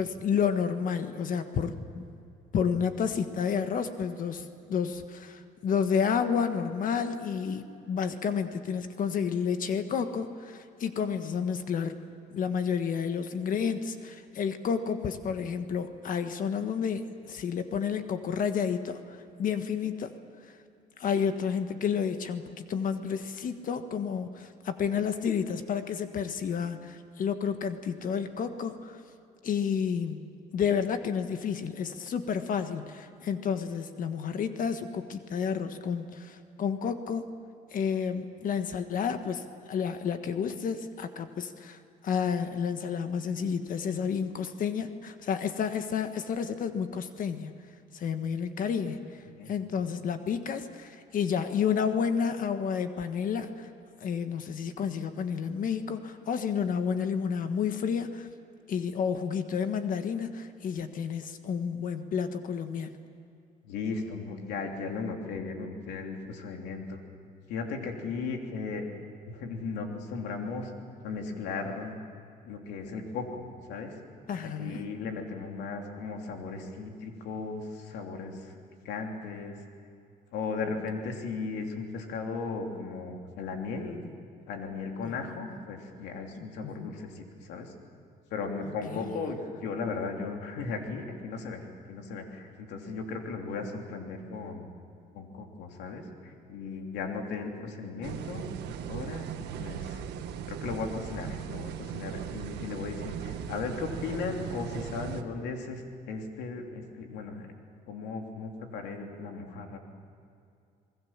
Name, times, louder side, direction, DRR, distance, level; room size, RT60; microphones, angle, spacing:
voice 1, 0.0-2.0 2.5-12.0 12.3-20.2 21.0-29.0 29.4-30.2 30.5-37.3 37.7-41.8 42.0-47.5 47.9-49.0 49.5-53.7 54.0-58.3 58.7-63.0 74.3-74.8 85.0-85.1 86.6-86.9 88.9-89.1, left 7 dB, 55° left, 9 dB, 1.5 m, -30 dB
voice 2, 63.6-67.0 67.5-68.9 69.3-70.7 71.0-72.0 72.4-74.0 74.4-78.5 78.8-79.6 80.3-84.0 84.5-87.7 88.3-91.6 91.9-94.7 95.1-98.4 98.9-100.0 100.5-107.5 107.9-109.8, left 4 dB, 85° left, 3 dB, 3.2 m, -36 dB
sound 1, 98.0-105.2, right 9 dB, 80° right, 1.6 m, -38 dB
28.0 x 20.5 x 7.4 m, 2.5 s
cardioid pair, 110°, 17 cm